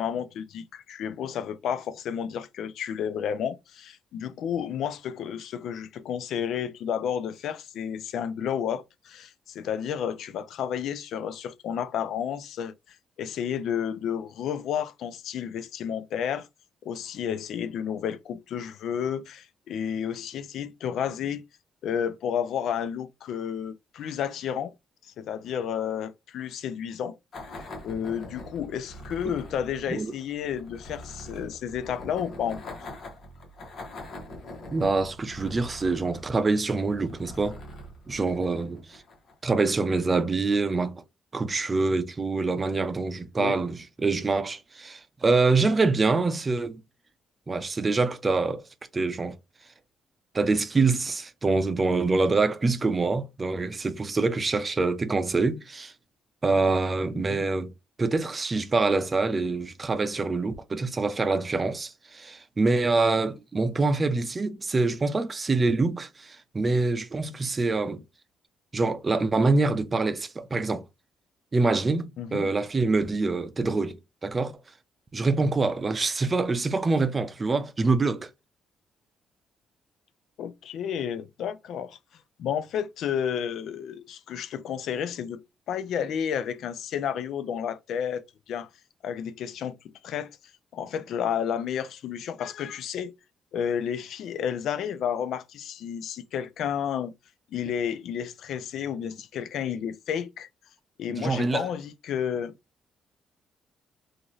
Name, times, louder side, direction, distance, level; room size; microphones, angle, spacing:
voice 1, 0.0-12.7 13.2-16.5 16.8-21.4 21.8-24.7 25.0-27.2 27.8-32.7 43.4-43.5 57.1-57.4 72.2-72.5 80.4-82.0 82.4-85.4 85.7-88.7 89.0-89.8 90.0-90.3 90.7-93.1 93.5-97.1 97.5-100.5 101.0-102.5, left 8 dB, 75° left, 0.4 m, -31 dB
sound 1, 27.3-39.5, left 1 dB, 55° left, 1.3 m, -43 dB
voice 2, 34.7-37.6 38.1-39.0 39.4-41.0 41.3-46.8 47.5-48.6 48.9-49.4 50.3-55.9 56.4-57.7 58.0-68.0 68.7-70.8 71.5-74.0 74.2-74.5 75.1-78.3 101.1-101.7, right 3 dB, 30° right, 0.5 m, -25 dB
2.9 x 2.6 x 3.9 m
cardioid pair, 90°, 0 cm